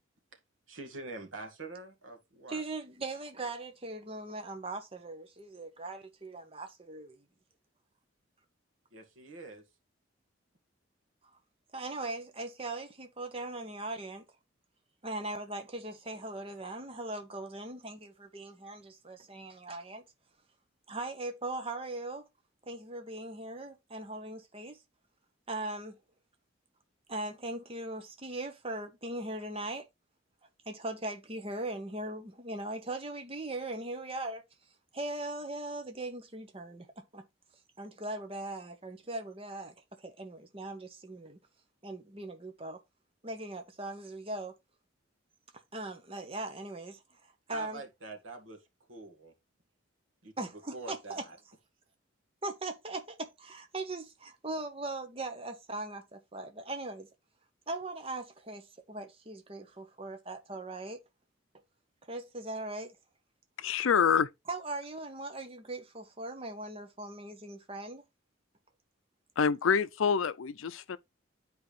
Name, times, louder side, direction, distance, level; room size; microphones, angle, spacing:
voice 1, 0.7-2.6 8.9-9.6 47.5-48.6 48.9-49.3 50.2-50.3 50.7-51.4, right 2 dB, 85° right, 2.0 m, -44 dB
voice 2, 2.5-7.2 11.7-14.2 15.0-20.0 20.9-22.3 22.7-24.8 25.5-26.0 27.1-29.9 30.7-34.4 34.9-37.3 37.8-41.4 41.8-42.8 43.2-44.5 45.7-47.0 47.5-47.8 50.4-51.2 52.4-57.1 57.7-61.0 62.1-63.0 64.5-68.0, right 2 dB, 30° right, 1.0 m, -39 dB
voice 3, 63.6-64.3 69.4-71.0, left 6 dB, 90° left, 0.5 m, -27 dB
10.5 x 4.7 x 3.2 m
head